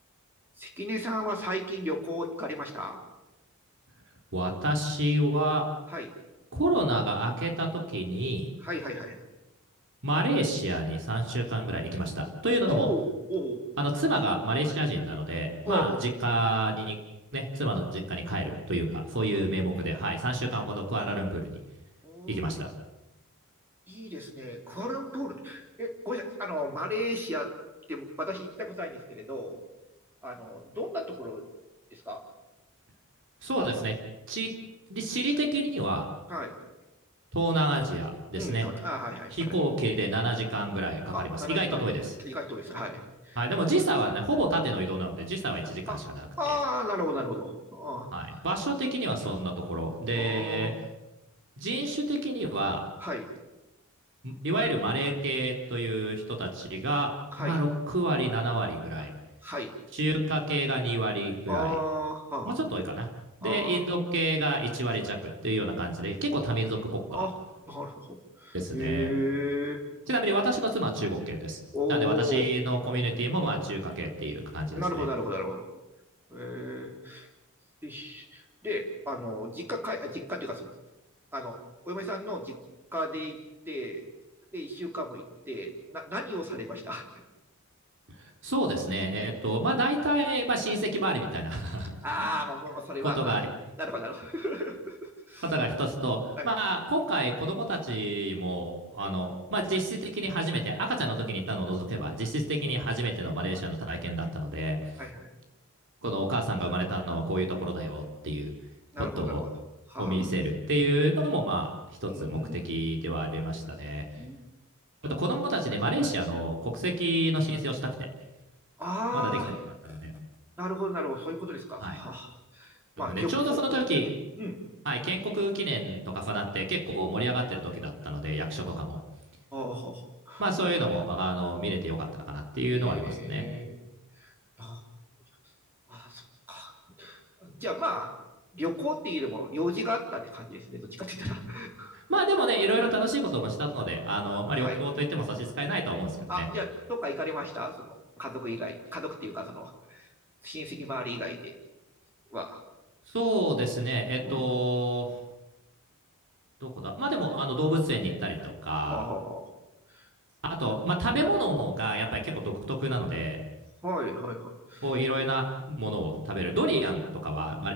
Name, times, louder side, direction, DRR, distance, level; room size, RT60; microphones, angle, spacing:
voice 1, 0.6-3.0 5.9-6.1 8.6-9.2 12.6-13.7 15.7-16.0 19.4-19.5 22.0-22.5 23.9-27.5 27.9-29.6 30.2-31.4 31.9-32.2 36.3-36.6 38.4-39.6 41.1-41.9 42.2-43.8 45.9-46.0 46.4-48.1 50.2-50.7 53.0-53.3 57.3-57.6 59.4-59.7 61.5-62.6 63.4-63.8 67.1-67.4 67.6-69.8 71.7-72.5 74.7-75.6 76.3-77.3 77.8-80.7 81.3-82.6 82.9-84.1 84.5-87.2 89.2-89.3 92.0-93.4 93.8-95.5 96.4-96.5 99.0-99.1 105.0-105.3 108.9-109.5 109.9-110.3 112.0-112.7 114.2-114.4 118.8-119.6 119.9-120.0 120.6-123.7 124.0-124.7 129.5-130.4 132.7-133.8 134.2-134.3 134.6-134.8 135.9-138.1 138.5-142.0 142.8-142.9 144.2-144.8 146.3-150.1 150.4-151.5 152.3-152.6 154.2-154.5 158.9-159.5 159.9-160.1 163.8-164.9, left 1 dB, 10° right, 2 dB, 3.8 m, -34 dB
voice 2, 4.3-5.7 6.5-8.5 10.0-12.9 13.8-17.0 17.3-21.6 22.3-22.7 33.4-34.0 34.3-34.5 34.9-36.1 37.3-38.7 39.3-42.1 43.4-46.6 48.1-50.7 51.6-52.8 54.2-57.1 57.4-59.1 59.9-61.7 62.4-63.1 63.4-65.2 65.4-67.3 68.5-69.1 70.1-71.6 71.9-75.0 88.4-91.9 92.2-92.3 93.0-93.5 95.4-104.8 106.0-108.5 109.0-109.4 110.0-111.7 112.0-114.0 115.0-117.9 119.1-119.4 119.9-120.1 121.8-122.0 123.0-124.1 124.9-129.0 130.4-133.5 141.9-146.5 153.1-155.2 156.6-159.0 160.5-163.4 164.8-167.7, right 1 dB, 60° right, 3 dB, 3.8 m, -29 dB
29.5 x 17.5 x 9.1 m, 1.0 s
head